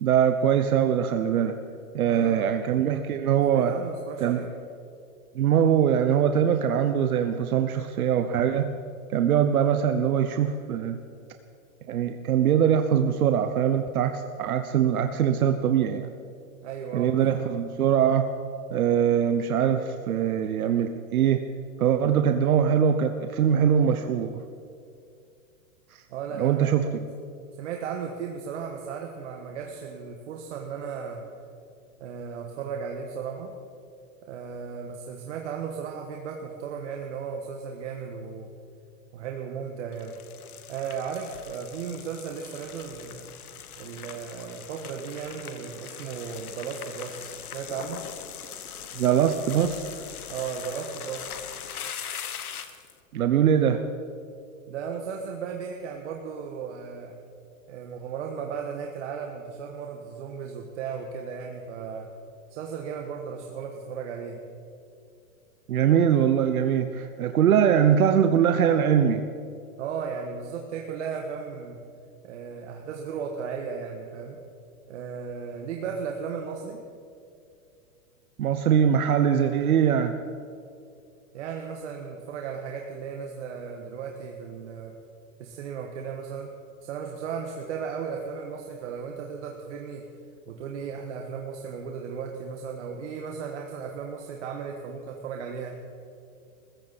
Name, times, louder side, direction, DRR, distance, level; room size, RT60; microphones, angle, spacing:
voice 1, 0.0-1.6 1.9-3.7 4.2-4.4 5.3-8.7 9.1-11.0 11.9-16.1 16.9-18.3 18.7-21.4 21.8-24.3 25.9-26.0 26.4-26.9 48.9-50.0 53.1-53.8 65.7-69.2 78.4-80.2, right 8 dB, 80° right, 7 dB, 1.0 m, -22 dB
voice 2, 2.1-2.8 3.5-4.5 16.6-17.3 26.1-27.1 27.6-31.2 32.0-33.5 34.2-38.5 39.1-40.1 40.7-43.3 43.8-48.0 50.3-51.3 54.7-57.1 57.7-62.1 62.5-64.4 69.8-71.8 72.2-74.4 74.9-76.8 81.3-85.0 85.4-86.5 86.8-90.1 90.5-95.8, right 6 dB, 55° right, 2 dB, 1.6 m, -35 dB
Brake Gravel Med Speed OS, 39.9-52.9, left 8 dB, 85° left, 1.6 m, -41 dB
21.5 x 15.0 x 4.2 m, 2.5 s
hypercardioid pair, 150°, 43 cm